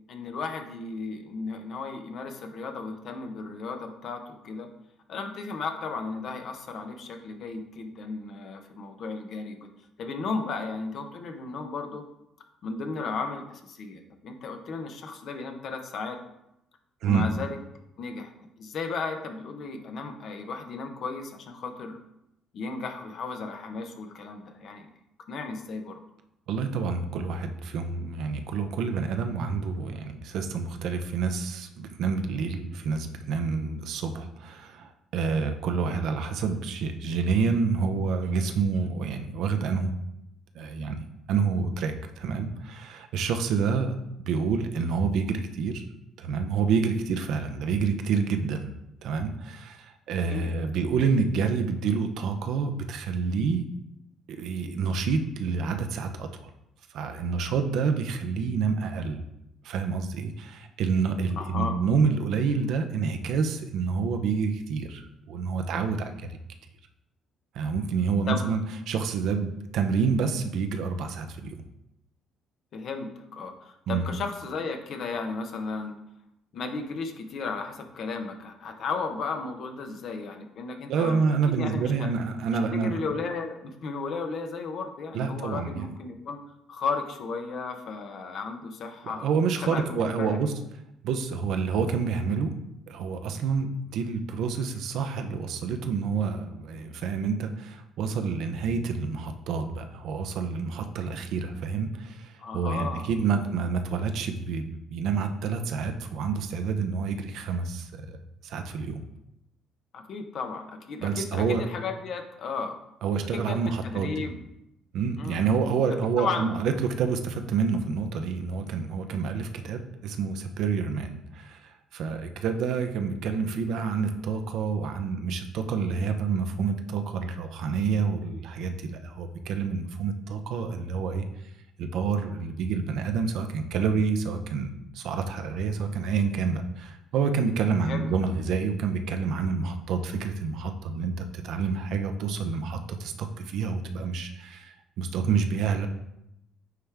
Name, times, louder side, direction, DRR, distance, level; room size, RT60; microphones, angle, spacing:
voice 1, 0.1-4.7 5.1-9.7 10.0-12.0 12.6-16.2 17.0-17.6 18.0-18.3 18.6-22.0 22.5-24.9 25.3-26.0 50.3-50.5 61.4-61.8 68.3-68.5 72.7-76.0 76.5-82.1 82.5-86.4 86.7-89.2 89.6-90.4 102.4-103.1 103.4-103.6 109.9-112.7 113.3-114.4 115.2-115.5 116.2-116.5 137.8-138.1, left 4 dB, 60° left, 5 dB, 0.9 m, -34 dB
voice 2, 26.5-39.9 40.5-43.9 44.2-45.8 46.2-48.7 49.0-53.6 54.3-56.5 56.9-59.2 59.6-65.0 65.3-66.2 67.5-71.6 73.9-74.1 80.9-83.0 85.1-85.9 89.0-90.5 91.0-92.5 92.9-108.2 108.4-109.0 111.0-111.6 113.0-114.3 114.9-131.2 131.8-145.9, right 5 dB, 70° right, 7 dB, 0.7 m, -28 dB
9.3 x 3.3 x 3.5 m, 0.83 s
hypercardioid pair, 55°, 0 cm